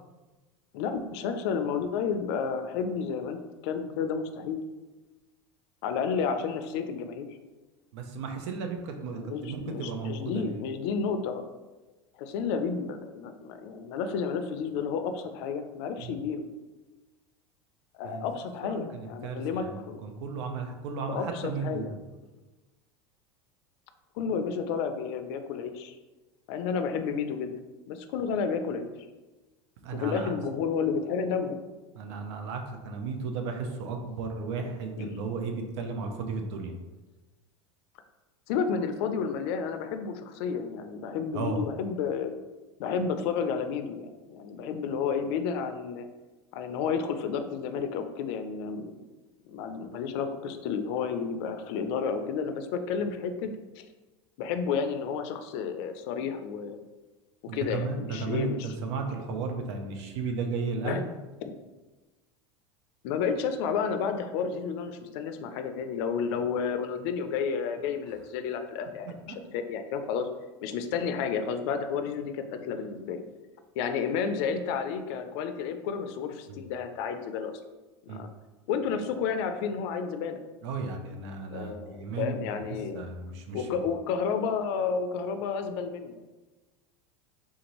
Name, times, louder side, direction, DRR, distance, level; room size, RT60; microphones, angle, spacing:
voice 1, 0.7-4.6 5.8-7.4 9.2-11.5 12.2-16.5 17.9-20.0 21.1-21.9 24.2-25.9 26.5-27.5 27.9-28.9 29.9-31.6 34.6-34.7 35.0-35.1 38.5-42.3 42.8-46.0 46.5-48.9 49.5-53.6 54.4-56.8 57.4-59.0 60.8-61.0 61.4-61.6 63.0-70.3 70.6-73.2 73.8-77.5 78.0-78.3 78.7-80.4 81.5-83.0 83.5-86.3, left 6 dB, 65° left, 8 dB, 0.4 m, -31 dB
voice 2, 7.9-10.7 16.0-16.2 18.0-18.4 18.6-22.0 29.8-30.3 31.9-36.7 41.3-41.6 57.5-61.1 69.3-69.4 76.5-76.6 78.1-78.2 80.6-82.6 82.9-83.9, right 4 dB, 70° right, 4 dB, 0.5 m, -34 dB
3.7 x 2.6 x 2.9 m, 1.2 s
hypercardioid pair, 100°, 15 cm